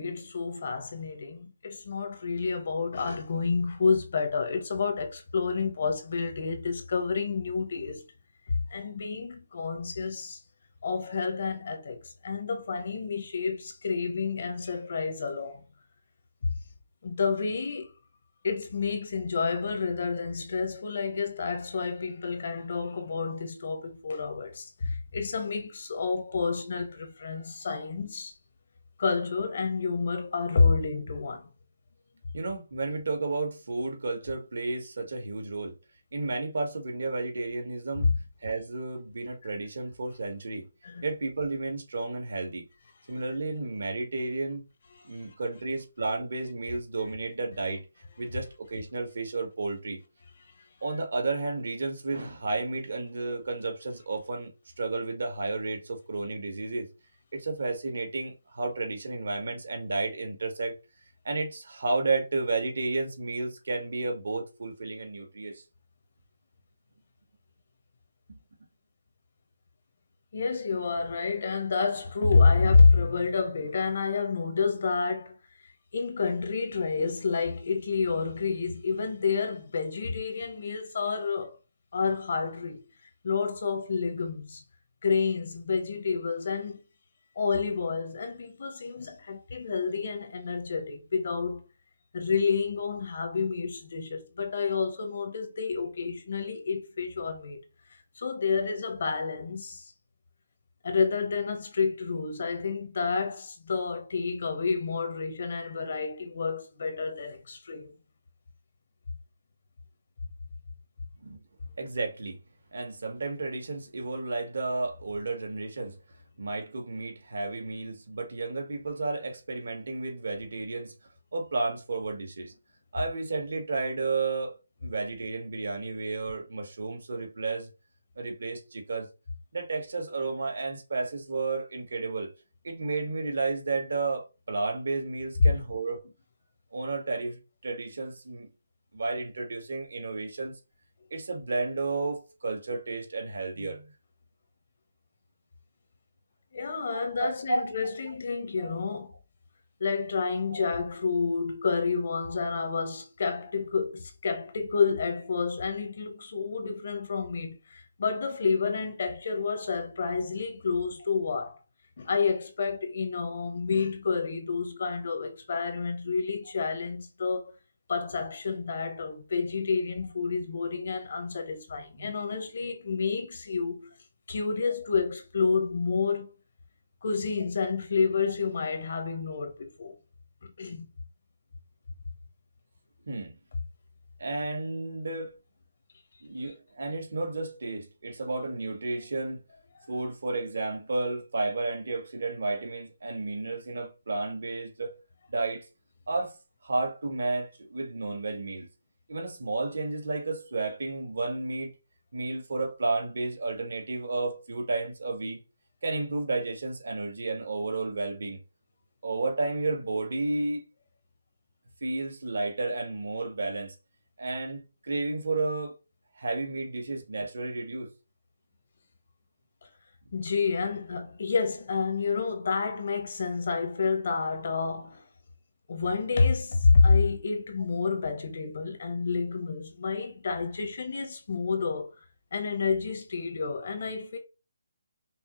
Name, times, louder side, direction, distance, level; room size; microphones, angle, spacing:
voice 1, 0.0-8.0 8.5-10.4 10.8-15.6 16.4-16.5 17.0-17.9 18.4-28.3 29.0-31.5 38.0-38.1 40.8-41.0 44.9-45.0 70.3-75.4 75.9-81.5 81.9-82.8 83.2-84.6 85.0-86.8 87.4-91.6 92.1-97.6 98.2-99.9 100.8-107.9 146.5-149.1 149.8-161.6 162.0-167.5 167.9-173.9 174.3-176.3 177.0-179.9 180.4-180.9 220.1-225.0 225.7-231.9 232.3-234.2, left 4 dB, 50° left, 1.0 m, -29 dB
voice 2, 32.3-35.7 36.1-38.1 38.4-40.7 41.0-42.6 43.1-44.6 45.0-47.8 48.2-50.0 50.8-54.5 54.8-56.9 57.3-60.7 61.2-65.6 68.3-68.4 111.2-111.4 111.8-112.4 112.7-116.0 116.4-120.9 121.3-122.5 122.9-124.5 124.8-127.7 128.2-129.1 129.5-132.3 132.6-136.0 136.7-138.5 138.9-140.5 141.1-143.9 146.9-148.0 148.6-149.0 150.5-150.7 172.0-172.1 183.1-183.4 184.2-185.3 186.2-189.4 189.9-195.0 195.3-195.7 196.1-196.3 196.6-198.7 199.1-201.7 202.1-205.4 205.8-208.4 209.0-210.6 211.8-213.7 214.2-215.7 216.2-217.9, right 3 dB, 65° right, 1.5 m, -32 dB
5.3 x 2.0 x 3.1 m
hypercardioid pair, 170°, 0 cm